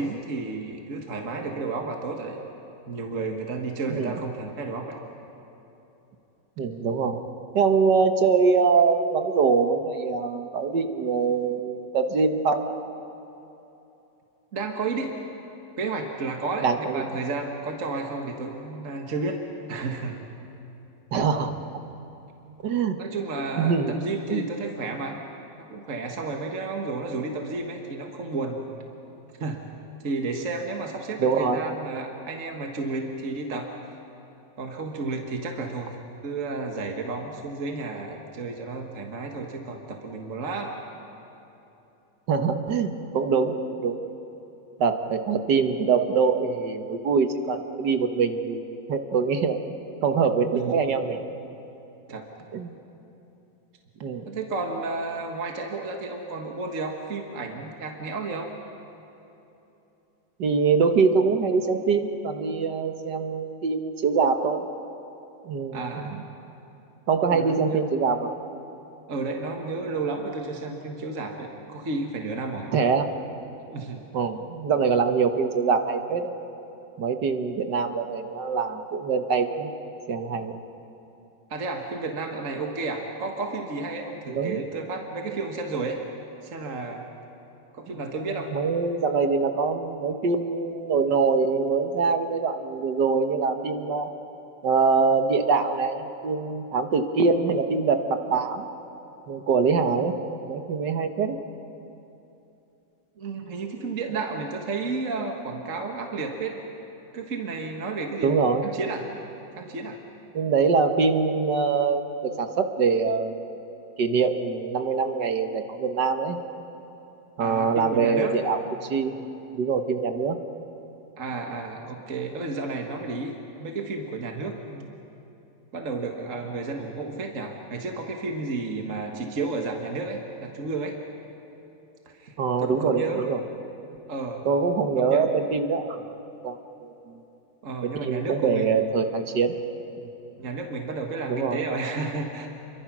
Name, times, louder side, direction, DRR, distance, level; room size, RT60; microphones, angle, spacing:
voice 1, 0.0-2.4 2.9-4.9 14.5-15.1 15.8-19.4 19.7-20.1 23.0-25.2 25.6-28.7 29.4-29.7 30.0-33.7 34.6-36.0 36.2-40.7 50.5-50.7 52.1-52.3 54.2-58.5 65.7-66.2 67.3-67.8 69.1-72.7 73.7-74.0 81.5-86.0 86.4-87.1 87.7-88.5 103.2-106.6 107.1-108.3 108.6-109.1 109.5-110.0 117.4-118.3 121.2-123.3 123.6-124.9 125.7-130.9 132.0-133.3 134.1-134.5 135.0-135.2 137.6-138.7 140.4-142.5, right 3 dB, 45° right, 2 dB, 1.9 m, -32 dB
voice 2, 6.6-7.2 7.5-12.7 16.6-17.0 21.1-21.5 22.6-23.0 23.6-23.9 24.3-24.4 31.2-31.6 42.3-44.0 44.8-49.6 50.0-51.2 52.5-52.7 54.0-54.3 60.4-64.6 65.4-66.2 67.1-68.3 72.7-73.1 74.1-76.3 77.0-79.7 80.1-80.6 84.3-84.6 88.5-94.1 94.6-98.6 99.3-100.2 100.5-101.4 108.2-108.7 110.3-113.4 114.0-116.4 117.4-119.1 119.5-120.4 132.4-133.4 134.5-136.0 136.4-137.2 137.8-139.5 141.3-141.6, right 5 dB, 75° right, 7 dB, 1.9 m, -24 dB
29.5 x 23.5 x 6.2 m, 3.0 s
omnidirectional pair, 1.9 m